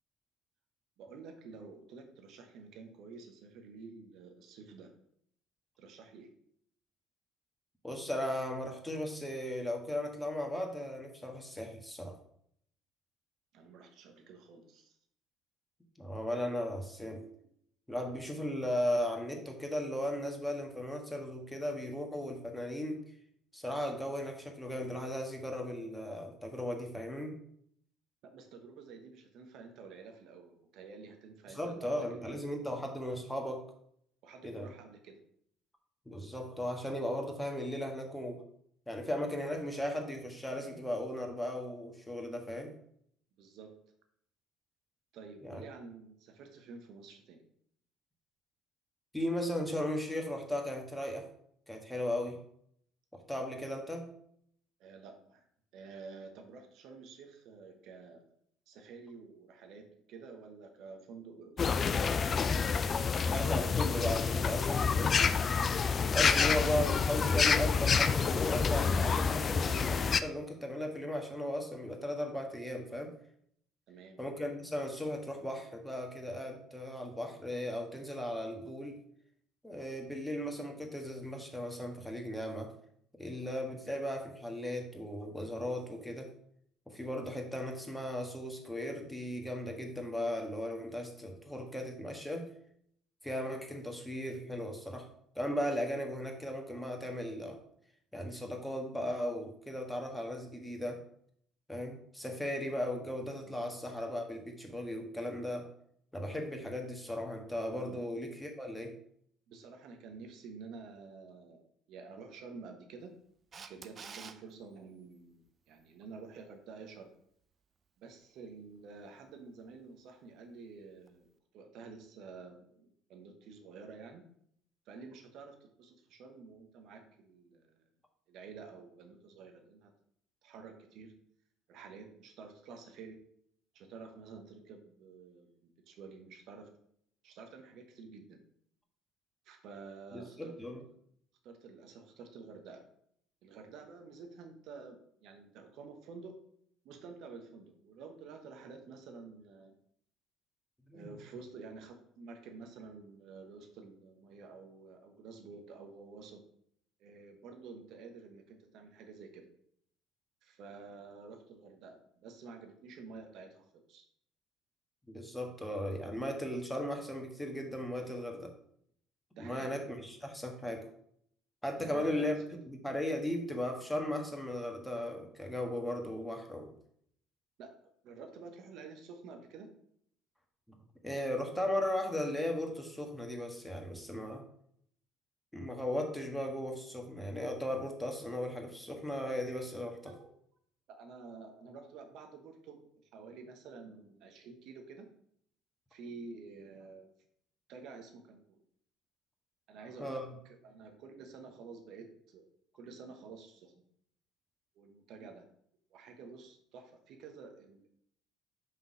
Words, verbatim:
بقول لك لو قلت لك ترشح لي مكان كويس اسافر ليه ال- الصيف ده، ترشح لي ايه؟ بص انا ما رحتوش، بس لو كده نطلع مع بعض. نفسي اروح الساحل الصراحه. انا ما رحتش قبل كده خالص. آه، ولا انا بس. الواحد بيشوف ال- على النت وكده، اللي هو الناس بقى الانفلونسرز وكده بيروحوا والفنانين. الصراحه الجو هناك شكله جامد، الواحد عايز يجرب التجربه دي، فاهمني؟ لا بس تجربة زي دي مش هتنفع انت والعيلة في الاول، متهيألي هتنفع انت بالظبط، اه انت لوحدك لازم انت وحد من اصحابك وحد يكون كده. راح قبل كده. بالظبط، اه عشان يبقى برضه فاهم الليله هناك و... يعني في اماكن هناك مش اي حد يخشها، لازم تبقى اونر بقى والشغل ده، فاهم؟ بالظبط. طيب قول لي يعني عن سافرت فين في مصر تاني؟ في مثلا شرم الشيخ رحتها، كانت رايقة، كانت حلوة أوي. رحتها قبل كده أنت؟ آه لا. آه طب رحت شرم الشيخ آه كسفاري ورحلات وكده ولا كفندق استقريت فيه؟ أنا كله بقى للأسف. قد إيه بقى بتحاول تعمل أكتر حاجة في اليوم، أكتر حاجة اللي ممكن تعملها في اليوم، عشان هو أصلا بيبقى تلات أربع أيام، فاهم؟ تمام. فممكن مثلا الصبح تروح بحر بقى كده، قاعد على البحر، أو تنزل على البول. آه، بالليل مثلا ممكن تنزل تتمشى مثلا في خليج نعمة. اللي بتلاقي بقى في محلات وبازارات وكده. وفي برضه حتة هناك اسمها سو سكوير، دي جامدة جدا بقى، اللي هو لو انت عايز تخرج كده تتمشى. فيها أماكن تصوير حلوة الصراحة، كمان بقى الأجانب وهناك كده ممكن بقى تعمل آه، يعني صداقات بقى وكده، وتعرف على ناس جديدة. فاهم؟ سفاري بقى والجو ده، تطلع على الصحراء بقى بالبيتش باجي والكلام ده. أنا بحب الحاجات دي الصراحة، أنت برضه ليك فيها ولا إيه؟ بصراحة انا كان نفسي ان انا يا اروح شرم قبل كده، بس جات قدامي فرصة من يعني ان انا اروح يا غردقة يا شرم. بس ال- حد من زمايلي نصحني قال لي آه، كنت وقتها لسه بنوتي صغيرة يعني، فقال لي مش هتعرف تتبسط في شرم وانت معاك ال- العيلة او بنوتة صغيرة لانها هتتحرك كتير، رحلات مش هتعرف تطلع سفاري، مش هتعرف مثلا تركب آه، بيتش باجي، مش هتعرف مش هتعرف تعمل حاجات كتير جدا. فاخترت بالظبط اه. اخترت للأسف اخترت الغردقة. الغردقة بقى ميزتها انت يعني انت إقامة في فندق، مستمتع بالفندق، ولو طلعت رحلات مثلا آه، في وسط يعني خدت مركب مثلا آه، لوسط المية أو أو جلاس بوت أو غواصة، آه، برضو انت قادر انك انت تعمل حاجة زي كده. فرحت الغردقة بس ما عجبتنيش المية بتاعتها خالص. بالظبط اه، يعني مية الشرم أحسن بكتير جدا من مية الغردقة. ده المياه حقيقي. هناك مش أحسن حاجة. حتى كمان اللي هي الغردقة البحرية دي بتبقى في شرم أحسن من الغردقة، كجو برضه وبحر و... لا، جربت بقى تروح العين السخنة قبل كده؟ إيه، رحتها مرة واحدة اللي هي بورتو السخنة دي، بس يعني بس ما ما غوطتش بقى جوه في السخنة، يعني يعتبر بورتو أصلا أول حاجة في السخنة، هي دي بس اللي رحتها. لا انا انا رحت بقى بعد بورتو بحوالي مثلا عشرين كيلو كده، في آه، منتجع اسمه كانكون. انا عايز اقول لك اه. انا كل سنه خلاص بقيت كل سنه خلاص السخنه والمنتجع ده، وحاجه بص تحفه في كذا.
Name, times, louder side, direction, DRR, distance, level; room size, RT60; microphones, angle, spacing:
voice 1, 1.0-4.9 5.8-6.3 13.5-14.9 28.3-32.5 34.2-35.2 43.4-43.7 45.1-47.4 54.8-55.4 55.7-58.2 58.7-62.3 73.9-74.2 103.4-103.6 107.8-108.0 109.5-113.1 113.7-117.1 118.0-124.2 124.9-127.9 128.3-129.9 130.4-131.1 131.7-133.2 133.7-136.7 137.2-138.4 139.4-140.5 141.4-142.9 143.4-146.3 146.8-149.7 150.9-156.4 157.0-159.4 160.4-164.1 169.3-169.8 171.8-172.6 177.6-177.7 178.0-179.7 190.0-190.3 190.9-192.8 193.1-195.1 195.9-197.1 197.7-198.6 199.7-202.5 202.7-203.7 204.8-205.5 205.9-207.9, right 4 dB, 60° right, 5 dB, 1.0 m, -50 dB
voice 2, 7.8-12.2 16.0-17.3 17.9-23.0 23.5-27.4 31.5-33.7 34.4-34.7 36.0-38.4 38.9-42.7 45.4-45.6 49.1-51.3 51.7-52.4 53.3-54.1 63.3-65.1 66.0-73.1 74.2-79.0 79.6-82.7 83.2-86.3 86.9-92.5 93.2-95.1 95.3-97.6 98.1-101.0 101.7-105.7 106.1-108.9 140.1-140.8 150.9-151.1 165.1-168.5 169.4-170.8 171.6-172.4 172.7-176.7 181.0-184.4 185.5-190.1 200.0-200.2, left 1 dB, 5° left, 2 dB, 1.4 m, -36 dB
sound 1, 61.6-70.2, left 5 dB, 40° left, 0.4 m, -28 dB
Camera, 113.5-114.4 121.1-121.2, right 6 dB, 40° right, 0.5 m, -47 dB
5.6 x 3.8 x 4.9 m, 0.67 s
hypercardioid pair, 60°, 0 cm